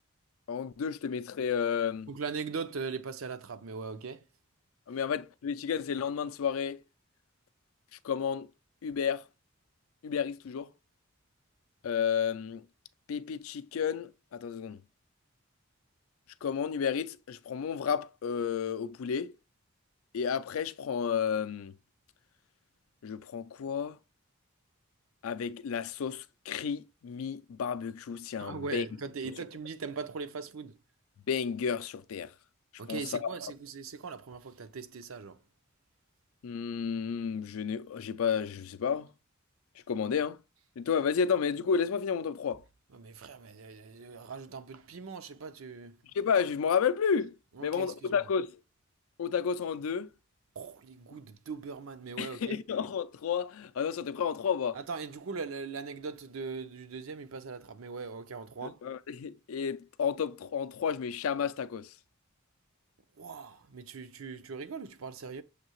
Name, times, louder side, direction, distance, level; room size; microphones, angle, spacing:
voice 1, 0.5-2.1 4.9-6.8 8.0-8.5 8.8-9.2 10.0-10.7 11.8-12.6 13.1-14.8 16.4-19.3 20.1-21.7 23.0-24.0 25.2-28.9 31.3-32.3 32.9-33.3 36.4-39.1 39.9-40.4 40.8-42.6 46.2-47.4 47.6-48.6 49.2-50.1 52.2-54.8 58.8-61.9, left 7 dB, 75° left, 0.4 m, -31 dB
voice 2, 2.1-4.2 4.9-5.0 28.4-30.8 32.8-35.4 42.9-46.0 47.5-48.3 50.6-52.6 54.7-58.8 63.2-65.4, right 5 dB, 70° right, 0.6 m, -40 dB
6.6 x 2.7 x 2.9 m
head